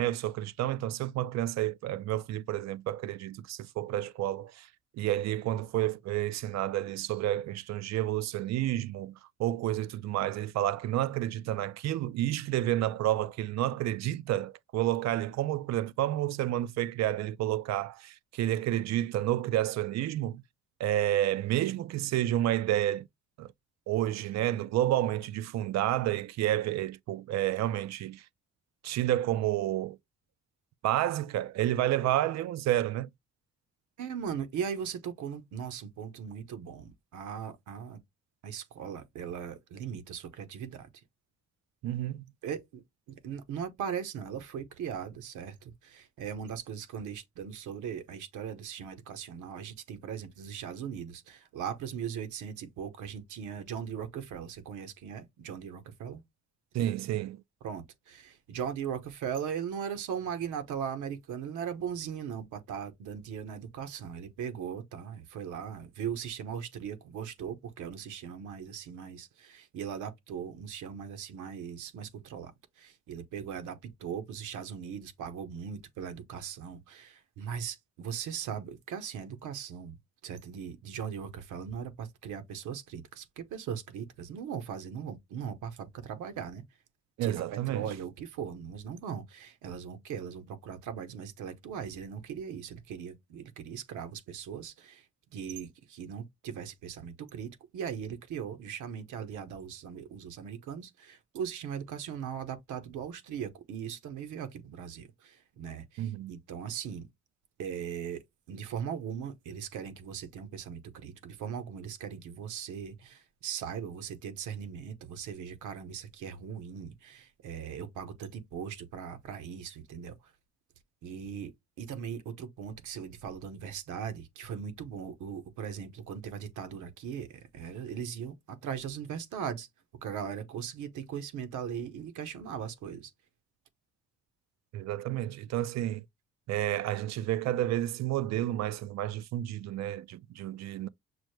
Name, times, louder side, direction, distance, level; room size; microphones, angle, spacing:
voice 1, 0.0-4.7 4.9-20.4 20.8-23.1 23.4-23.5 23.9-28.2 28.8-30.0 30.8-33.1 41.8-42.2 56.7-57.4 87.2-87.9 106.0-106.3 134.7-136.0 136.5-140.9, right 13 dB, 65° right, 0.4 m, -30 dB
voice 2, 34.0-38.0 38.4-40.9 42.4-42.8 43.1-56.2 57.6-72.5 72.8-80.0 80.2-86.6 87.2-95.0 95.3-107.1 107.6-108.2 108.5-120.2 121.0-129.7 130.0-133.1, right 8 dB, 80° right, 1.0 m, -39 dB
6.1 x 2.1 x 3.1 m
cardioid pair, 90°, 30 cm